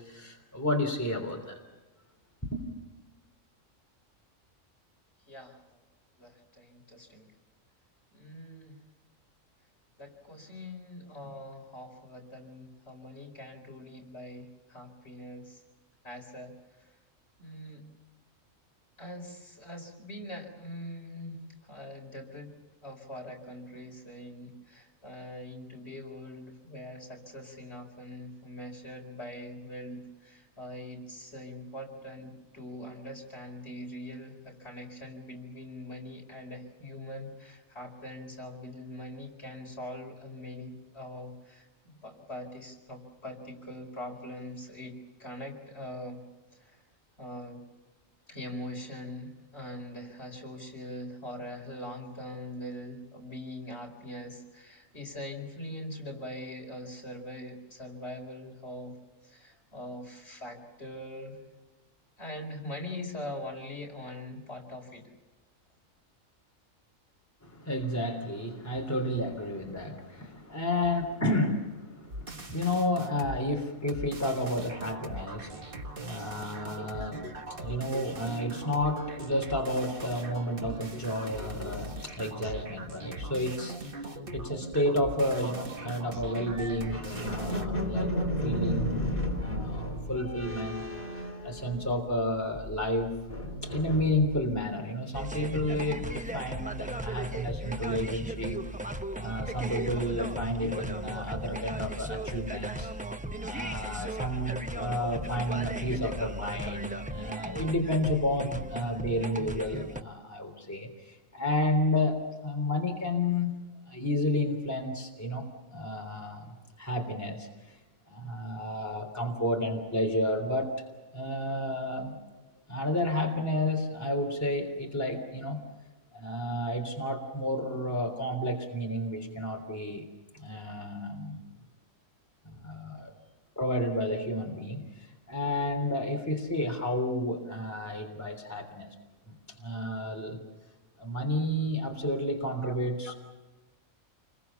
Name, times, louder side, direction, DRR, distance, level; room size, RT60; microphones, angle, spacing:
voice 1, 0.0-1.6 2.5-2.6 67.4-90.8 91.4-93.1 93.6-98.6 99.2-102.9 103.4-113.5 113.9-115.4 115.7-117.5 118.1-120.7 121.1-122.1 122.7-125.6 126.1-130.0 130.3-131.4 132.4-133.1 133.5-138.9 139.6-140.4 141.0-143.3, left 1 dB, 10° left, 2 dB, 3.3 m, -31 dB
voice 2, 5.3-5.6 6.2-7.2 8.1-8.8 10.0-15.6 16.0-16.5 17.4-17.8 19.0-21.4 21.7-22.5 22.8-46.2 46.6-46.8 47.2-47.6 48.3-58.9 59.2-61.4 62.2-65.0, left 1 dB, 50° left, 2 dB, 5.0 m, -42 dB
sound 1, 72.1-73.4 73.9-87.7, right 2 dB, 40° right, 1.7 m, -41 dB
sound 2, 86.5-92.1 92.4-94.7, equal, 30° left, 3.6 m, -33 dB
sound 3, 95.1-110.0, right 1 dB, 10° right, 0.6 m, -37 dB
29.0 x 22.0 x 7.1 m, 1.1 s
omnidirectional pair, 1.4 m